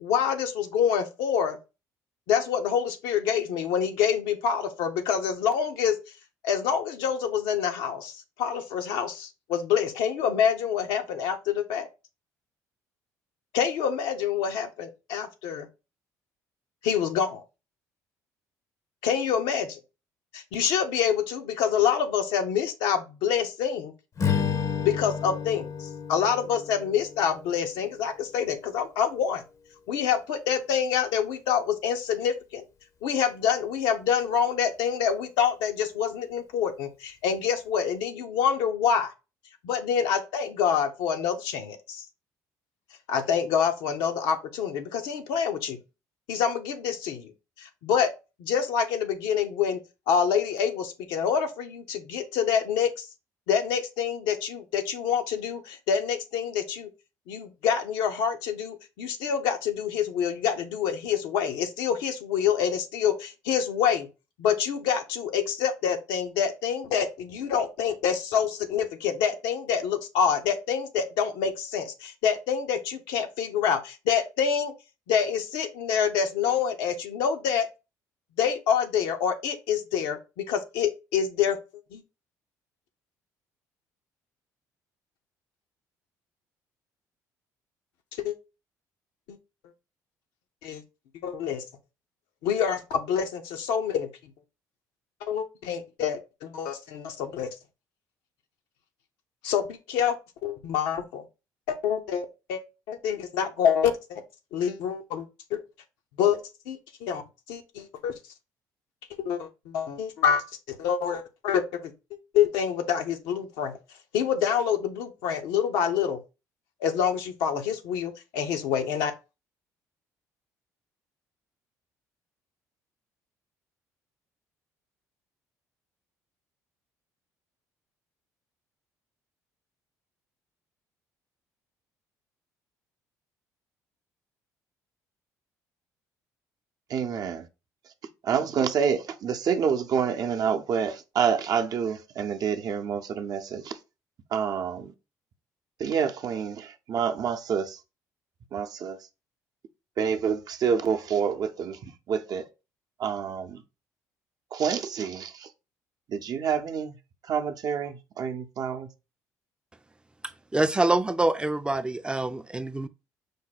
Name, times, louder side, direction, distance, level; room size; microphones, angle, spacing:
voice 1, 0.0-1.6 2.3-6.0 6.4-8.1 8.4-11.9 13.5-15.7 16.8-17.4 19.0-19.8 20.3-23.9 24.8-29.4 29.9-32.6 33.0-39.1 39.6-42.0 43.1-45.8 46.3-47.3 47.6-48.1 48.4-49.8 50.1-53.1 53.5-56.9 57.3-64.1 64.4-74.7 75.1-77.7 78.4-81.6 81.9-82.0 88.2-88.3 89.3-89.4 90.6-90.8 91.2-91.6 92.4-94.1 95.2-97.5 99.4-100.1 100.4-101.2 101.7-102.6 102.9-104.2 104.5-105.6 106.2-106.4 106.7-107.2 107.5-108.1 109.2-110.4 110.7-111.9 112.3-113.8 114.1-116.2 116.8-119.1, left 7 dB, 80° left, 0.7 m, -26 dB
Strum, 24.2-28.6, left 7 dB, 45° left, 0.6 m, -32 dB
voice 2, 136.9-137.4 138.3-143.7 144.3-144.9 145.8-147.8 148.5-149.0 150.0-151.8 152.1-152.4 153.0-153.6 154.5-155.3 156.1-156.9 157.3-158.9, right 7 dB, 55° right, 0.6 m, -27 dB
voice 3, 160.5-162.9, right 2 dB, 15° right, 0.4 m, -25 dB
5.0 x 2.2 x 4.0 m
supercardioid pair, 70°, 8 cm